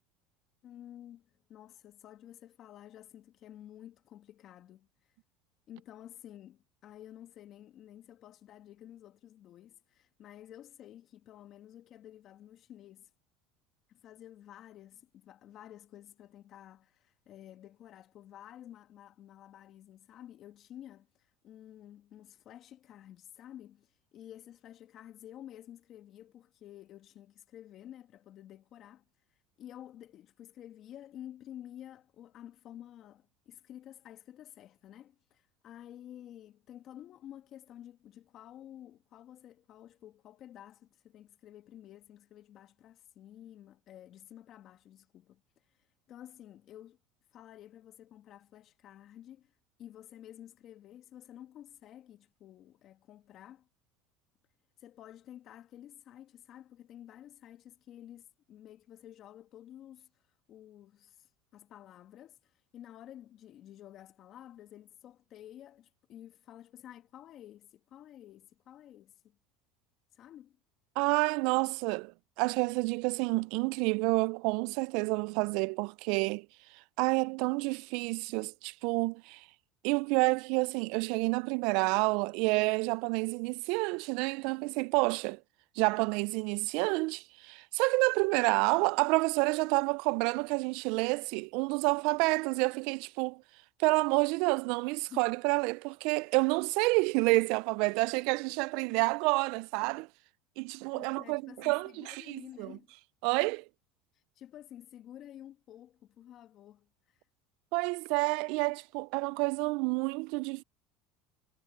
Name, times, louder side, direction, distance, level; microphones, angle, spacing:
voice 1, 0.6-5.1 5.7-13.1 13.9-29.0 29.6-47.0 47.3-53.7 54.8-60.2 60.5-69.4 70.1-70.6 95.1-95.2 100.9-102.9 104.1-107.3, left 11 dB, 50° left, 2.0 m, -51 dB
voice 2, 71.0-76.5 77.0-79.4 79.8-85.4 85.8-93.4 93.8-100.1 100.6-102.8 103.2-103.6 107.7-110.6, right 28 dB, 70° right, 0.3 m, -29 dB
supercardioid pair, 95°, 0 cm